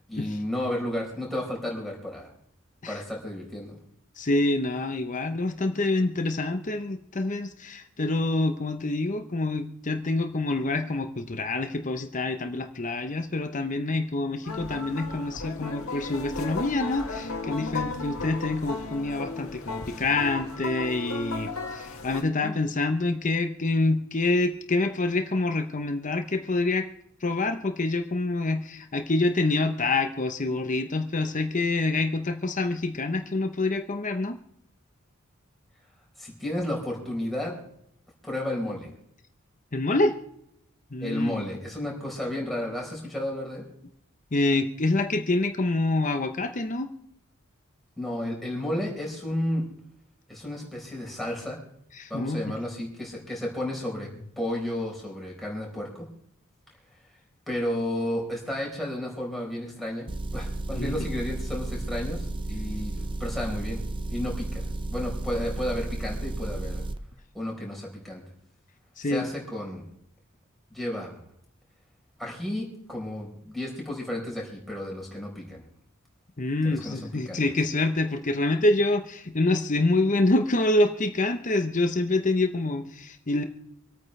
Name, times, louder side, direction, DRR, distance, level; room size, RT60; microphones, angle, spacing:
voice 1, 0.1-2.3 2.9-3.7 22.4-22.6 36.2-37.6 38.2-38.9 41.0-43.6 48.0-49.6 50.3-51.6 52.1-54.1 54.4-56.1 57.5-60.1 60.3-62.9 63.2-63.8 64.1-66.8 67.3-68.2 69.0-69.8 70.7-71.2 72.2-75.6 76.6-77.0 77.2-77.4, left 1 dB, ahead, -3 dB, 4.5 m, -32 dB
voice 2, 4.2-26.9 27.2-34.4 39.7-40.1 40.9-41.4 44.3-46.9 52.0-52.5 60.7-60.9 69.0-69.3 76.4-83.4, left 2 dB, 35° left, 7 dB, 0.9 m, -26 dB
sound 1, 14.4-22.2, left 3 dB, 90° left, 1.7 m, -35 dB
Motor vehicle (road) / Engine, 60.1-67.0, right 2 dB, 25° right, 0.7 m, -33 dB
26.5 x 9.0 x 3.3 m, 0.73 s
head